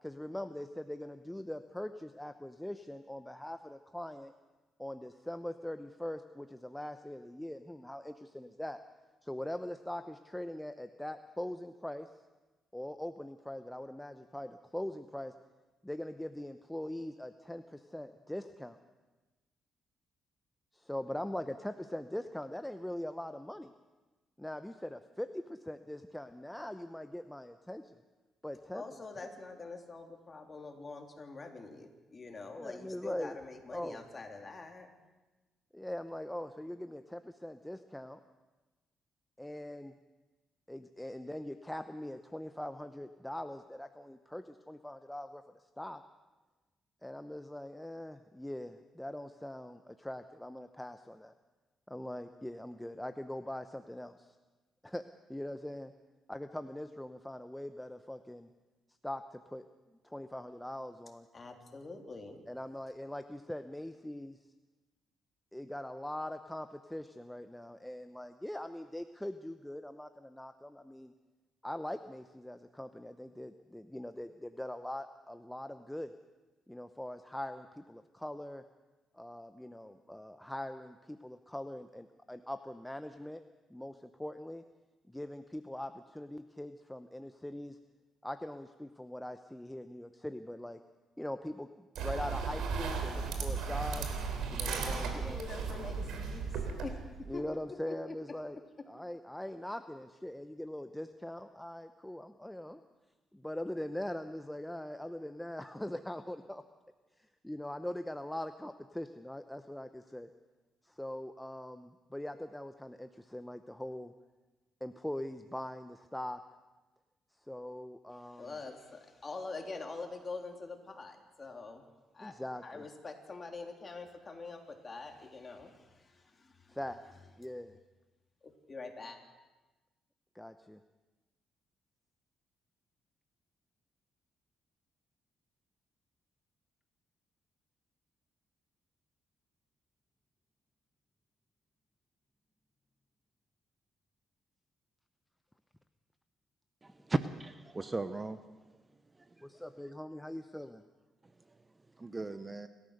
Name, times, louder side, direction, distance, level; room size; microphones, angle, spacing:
voice 1, 0.0-4.3 4.8-8.8 9.2-12.1 12.7-15.3 15.8-18.8 20.7-23.7 24.4-28.0 28.4-28.8 29.2-29.3 32.5-33.4 33.7-34.0 35.7-38.2 39.4-39.9 40.7-45.4 45.8-46.0 47.0-51.3 51.9-54.3 54.8-55.0 55.3-55.9 56.3-58.5 59.0-59.6 60.0-61.3 62.5-64.4 65.5-71.1 71.6-76.1 76.7-78.6 79.1-83.4 83.7-84.6 85.1-87.8 88.2-90.8 91.2-94.1 94.5-95.4 97.3-98.6 98.9-102.8 103.3-106.6 107.4-110.3 110.8-114.1 114.8-116.4 117.5-118.5 122.2-122.9 126.7-127.0 127.4-127.8 130.3-130.8 149.4-150.8, left 1 dB, 5° left, 0.8 m, -42 dB
voice 2, 28.7-34.9 61.3-62.4 94.9-97.4 97.9-98.0 118.3-121.8 122.1-122.3 122.6-126.8 128.4-129.2, left 3 dB, 30° left, 3.3 m, -45 dB
sound 1, 92.0-97.3, right 5 dB, 80° right, 3.3 m, -36 dB
voice 3, 146.8-148.4 149.2-149.5 151.5-151.6 152.0-152.7, right 2 dB, 20° right, 0.9 m, -37 dB
29.0 x 13.5 x 6.7 m
cardioid pair, 90°, 0 cm